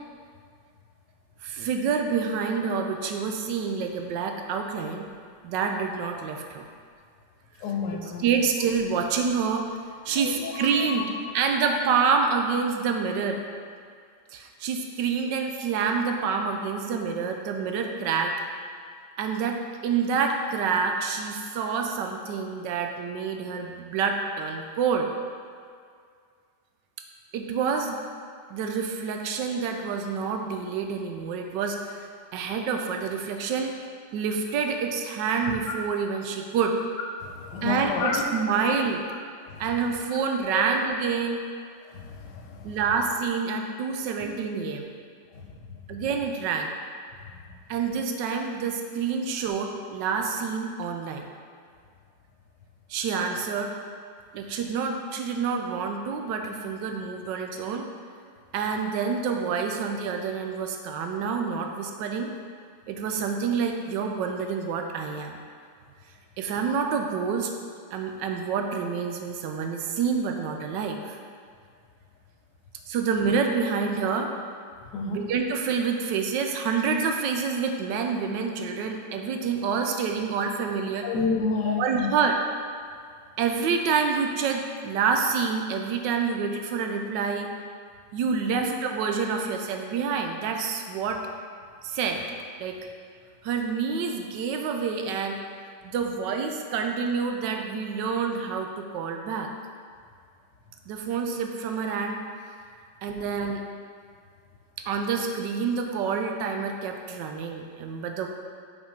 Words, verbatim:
figure behind her which she was seeing like a black outline that did not left her. Oh my It god. stayed still watching her. She screamed and the palm against the mirror. She screamed and slammed the palm against the mirror. The mirror cracked, and that in that crack she saw something that made her blood turn cold. It was the reflection that was not delayed anymore. It was ahead of her. The reflection lifted its hand before even she could, and it Wow. smiled, and her phone rang again. Last seen at two seventeen a m. Again it rang, and this time the screen showed last seen online. She answered, like she did not she did not want to, but her finger moved on its own. And then the voice on the other end was calm now, not whispering. It was something like, "You're wondering what I am. If I'm not a ghost, I'm, I'm what remains when someone is seen but not alive." So the mirror behind her began to fill with faces, hundreds of faces with men, women, children, everything, all staring, all familiar, Oh my all god. her. Every time you checked last seen, every time you waited for a reply, you left a version of yourself behind. That's what said. Like her knees gave away, and the voice continued that we learned how to call back. The phone slipped from her hand, and then on the screen, the call timer kept running, um, but the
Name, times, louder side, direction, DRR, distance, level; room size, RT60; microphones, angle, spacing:
voice 1, 1.4-5.1 5.4-6.6 8.2-9.7 10.0-13.4 14.3-18.3 19.2-25.1 27.3-28.0 28.5-32.1 32.3-33.7 34.1-36.8 37.6-39.0 39.6-41.4 42.6-44.9 45.9-46.7 47.7-51.2 52.9-53.7 54.3-57.9 58.5-62.3 62.9-65.4 66.4-67.5 67.9-71.2 72.9-74.3 75.1-81.1 81.7-82.4 83.4-87.5 88.1-91.2 91.8-92.2 92.6-92.8 93.4-95.4 95.8-99.5 100.9-102.2 103.0-103.6 104.8-108.3, right 5 dB, 85° right, 4 dB, 1.3 m, -27 dB
voice 2, 7.6-8.2 10.1-11.1 35.4-35.7 37.2-38.2 39.5-39.6 40.5-40.7 41.9-42.8 44.2-44.3 45.3-45.5 74.9-75.3 81.0-82.1 88.5-88.6, left 5 dB, 80° left, 3 dB, 1.3 m, -30 dB
6.0 x 4.0 x 5.1 m, 2.2 s
omnidirectional pair, 1.9 m